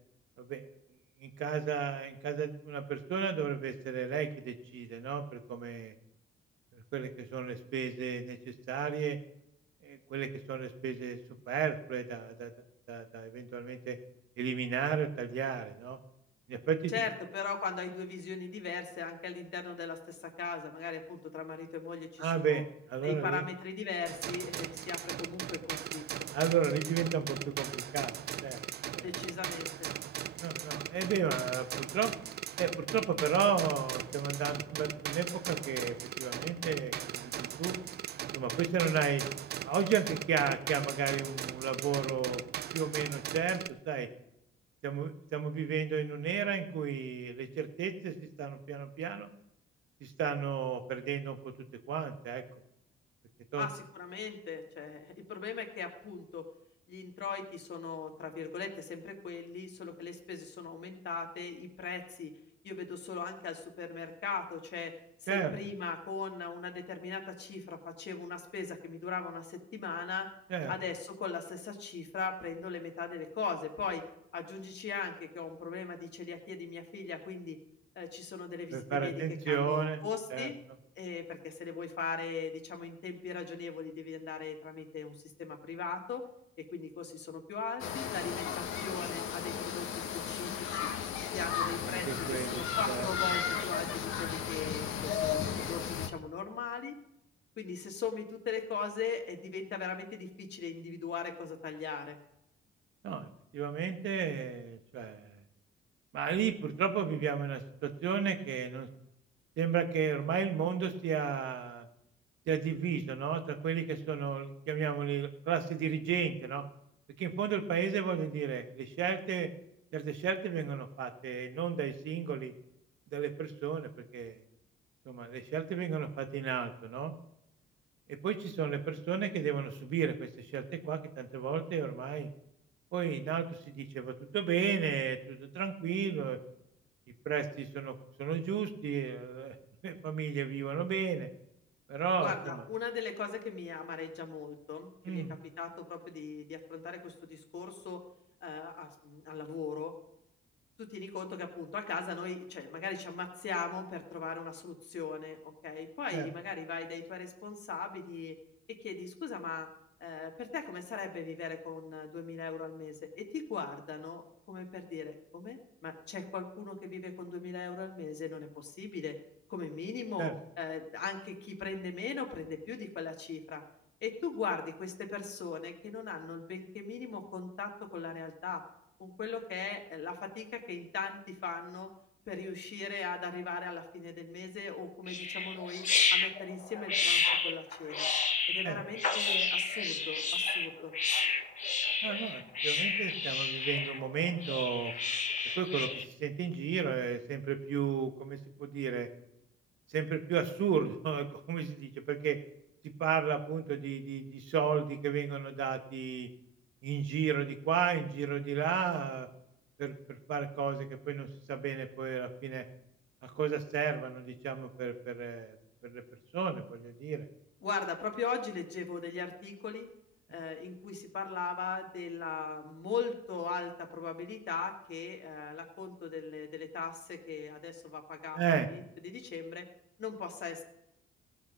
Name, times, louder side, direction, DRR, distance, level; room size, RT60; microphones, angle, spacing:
voice 1, 1.2-5.9 6.7-9.2 9.8-11.2 11.5-12.5 12.9-14.0 14.4-16.0 16.5-16.9 22.2-22.6 22.9-23.4 26.3-28.1 28.4-28.6 28.9-29.1 30.4-32.1 32.6-37.7 38.3-39.2 39.6-42.4 42.7-43.6 43.9-44.1 44.8-49.3 50.0-51.5 51.9-52.4 53.5-53.7 65.3-65.5 70.5-70.7 78.7-80.0 80.3-80.5 91.9-93.1 103.0-103.3 103.5-105.4 106.1-108.9 109.6-111.8 112.5-116.6 117.2-119.5 119.9-122.5 123.1-124.4 125.1-127.1 128.2-132.3 132.9-136.4 137.2-139.5 139.8-141.3 141.9-142.5 145.0-145.3 156.1-156.3 170.2-170.3 188.6-188.8 192.0-194.9 195.6-199.1 199.9-202.4 203.0-206.3 206.8-209.3 209.8-212.6 213.2-215.6 215.8-216.0 216.3-217.2 228.3-228.7, right 7 dB, 75° right, 8 dB, 1.3 m, -33 dB
voice 2, 16.9-22.6 23.0-26.0 29.0-29.7 53.6-56.4 56.9-62.3 62.6-64.9 65.3-70.3 70.7-74.0 74.3-77.6 78.0-79.1 79.5-80.5 81.0-86.2 86.7-90.9 91.3-96.9 97.6-102.2 142.1-145.2 145.6-148.0 148.4-149.9 150.8-158.3 158.8-159.7 160.0-164.2 164.5-169.2 169.5-170.3 170.6-173.6 174.0-178.6 179.0-181.9 182.3-185.8 186.1-188.1 188.5-190.9 217.6-219.9 220.3-229.6 230.0-230.6, left 6 dB, 60° left, 3 dB, 2.0 m, -39 dB
sound 1, 24.1-43.7, right 11 dB, 55° right, 0.4 m, -39 dB
sound 2, 87.8-96.1, left 8 dB, 85° left, 1.2 m, -35 dB
sound 3, 185.1-196.0, left 5 dB, 40° left, 1.1 m, -31 dB
16.0 x 6.0 x 6.1 m, 0.80 s
cardioid pair, 90°, 20 cm